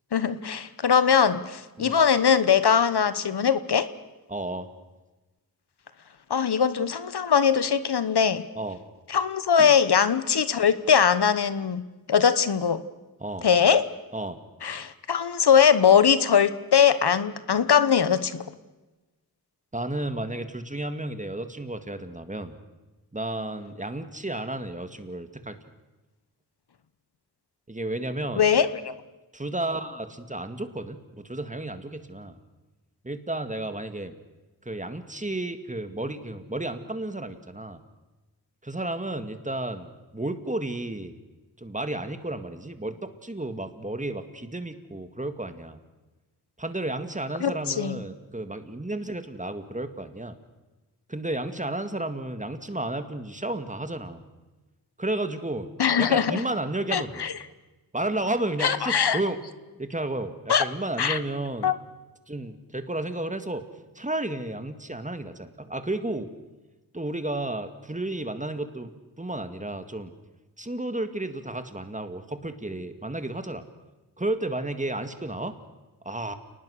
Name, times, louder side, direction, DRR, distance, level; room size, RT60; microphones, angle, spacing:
voice 1, 0.1-3.9 6.3-8.4 9.1-12.8 13.4-13.9 14.6-18.4 28.4-28.9 47.4-48.0 55.8-56.4 56.9-57.3 58.6-59.2 60.5-60.6 61.0-61.2 61.6-61.8, left 7 dB, 85° left, 13 dB, 1.1 m, -21 dB
voice 2, 4.3-4.7 8.6-8.8 9.6-9.7 13.2-13.5 14.1-14.4 19.7-22.6 23.1-25.6 27.7-28.4 29.3-32.4 33.0-34.2 34.7-37.8 38.6-39.9 40.1-41.1 41.6-45.8 46.6-50.4 51.1-54.2 55.0-55.7 56.0-57.2 57.9-59.4 59.8-61.7 62.3-63.6 64.0-66.3 66.9-70.1 70.6-73.6 74.2-75.5 76.1-76.3, right 2 dB, 20° right, 9 dB, 2.0 m, -32 dB
29.0 x 20.0 x 6.5 m, 1.1 s
wide cardioid pair, 65°, 39 cm